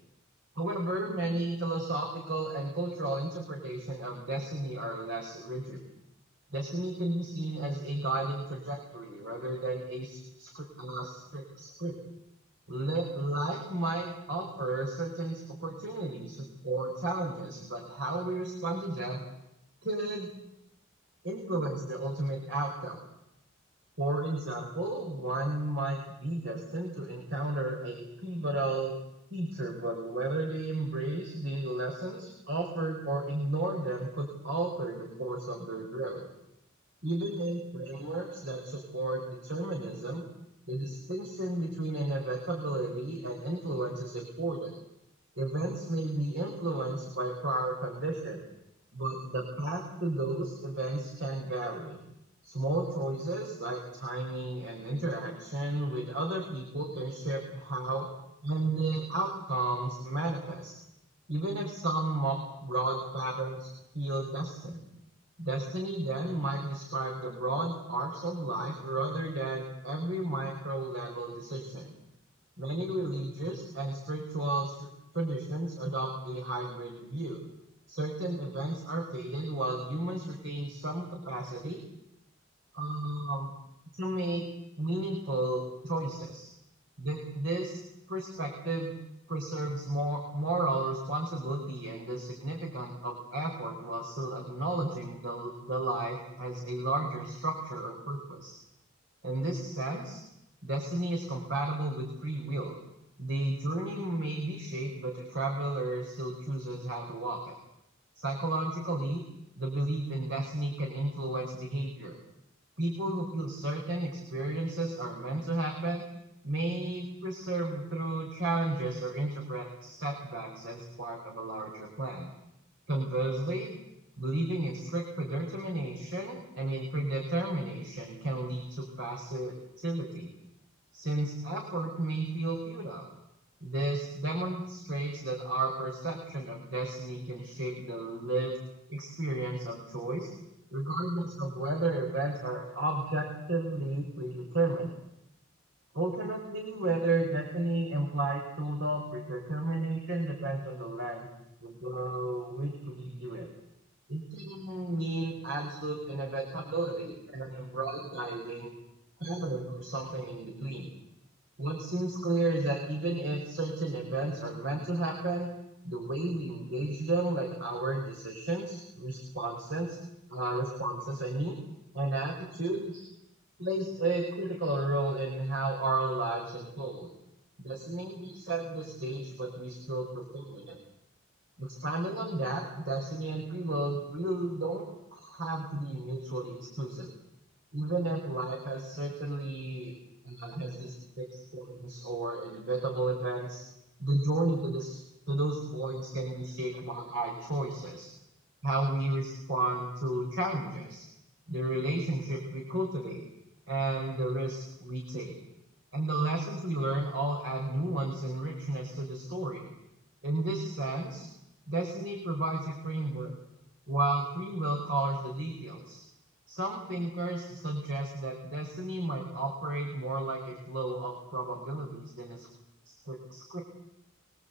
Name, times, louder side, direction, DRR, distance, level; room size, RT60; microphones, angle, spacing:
voice 1, 0.5-5.8 6.5-12.0 12.7-19.2 19.8-20.3 21.2-23.0 24.0-28.9 29.3-36.3 37.0-40.2 40.7-44.7 45.4-48.4 48.9-52.0 52.4-58.1 58.4-60.7 61.3-63.7 63.9-64.9 65.4-71.9 72.6-74.9 75.1-77.4 77.9-81.8 82.7-83.5 83.9-84.5 84.8-86.5 87.0-87.8 88.1-88.9 89.3-98.6 99.2-100.2 100.6-102.8 103.2-107.5 108.2-109.2 109.6-112.2 112.8-116.0 116.4-122.3 122.9-123.7 124.2-130.3 130.9-133.1 133.6-138.6 138.9-140.3 140.7-144.9 145.9-151.3 151.6-153.5 154.1-158.7 159.2-160.9 161.6-165.5 165.8-170.0 170.3-171.6 171.9-173.0 173.6-177.1 177.6-180.8 181.6-187.1 187.7-189.9 190.2-193.6 194.0-198.1 198.6-201.1 201.5-203.2 203.7-205.3 205.9-209.7 210.2-211.3 211.7-213.3 213.9-216.0 216.5-222.5 222.8-223.6, right 2 dB, 65° right, 1 dB, 4.9 m, -33 dB
29.5 x 23.0 x 8.3 m, 0.83 s
head